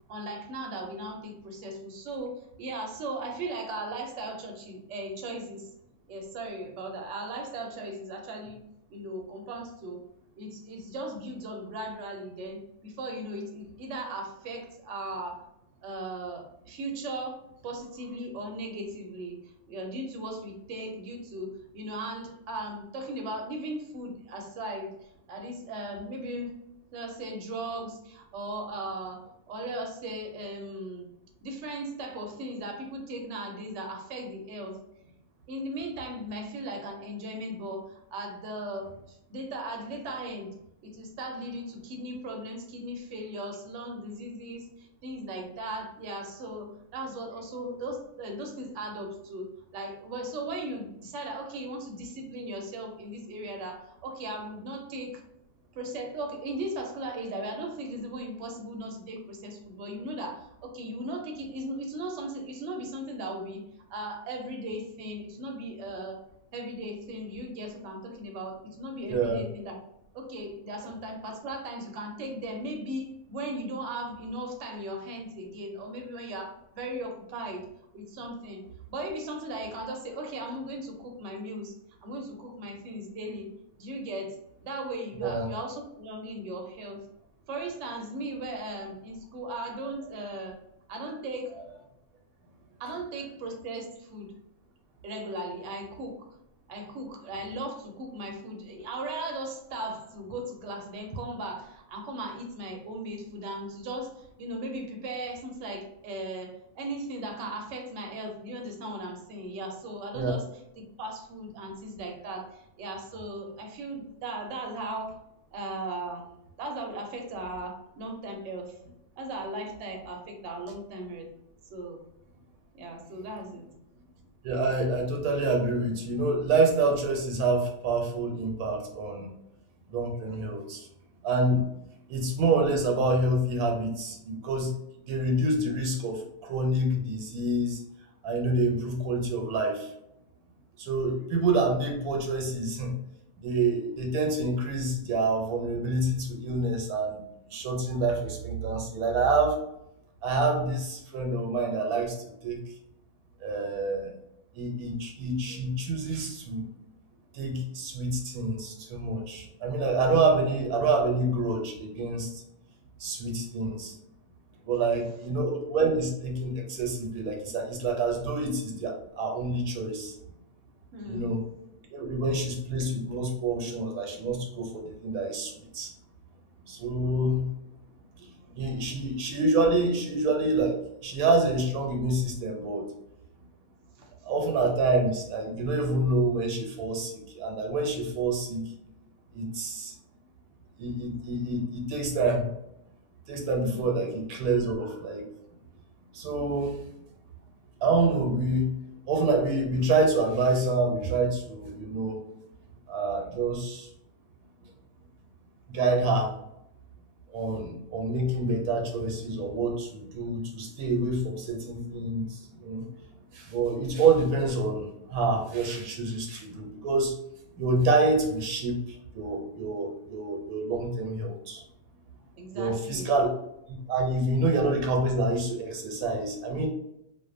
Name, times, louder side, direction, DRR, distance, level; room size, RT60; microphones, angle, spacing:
voice 1, 0.1-5.7 6.1-8.6 8.9-10.0 10.4-15.4 15.8-24.9 25.3-26.5 26.9-31.1 31.4-34.8 35.5-40.5 40.8-49.5 49.7-55.2 55.7-63.6 63.9-66.2 66.5-69.8 70.1-77.6 77.9-78.6 78.9-81.7 82.0-83.5 83.8-84.4 84.6-87.0 87.5-90.6 90.9-91.6 92.8-94.3 95.0-96.3 96.7-110.5 110.8-115.2 115.5-116.2 116.6-118.7 119.2-121.3 121.7-122.0 122.7-123.6 170.9-171.3 178.4-178.7 184.0-184.1 193.6-194.0 222.3-223.2, right 1 dB, 65° right, 2 dB, 0.8 m, -37 dB
voice 2, 69.1-69.4 85.2-85.5 110.1-110.3 124.4-129.3 129.9-130.9 131.2-131.7 132.1-134.7 135.1-137.8 138.2-139.9 140.8-142.9 143.4-147.2 147.5-149.6 150.2-152.6 153.4-154.1 154.5-156.6 157.3-162.4 163.0-164.0 164.6-170.1 171.1-171.4 171.9-175.9 176.7-177.5 178.2-182.9 184.2-188.6 189.3-189.9 190.8-192.5 193.3-195.3 196.1-196.8 197.8-198.7 199.1-202.2 202.9-203.9 205.7-206.3 207.3-212.9 213.3-217.1 217.6-221.6 222.5-223.3 223.9-226.7, right 2 dB, 85° right, 3 dB, 1.1 m, -27 dB
2.6 x 2.1 x 2.5 m, 0.80 s
omnidirectional pair, 1.6 m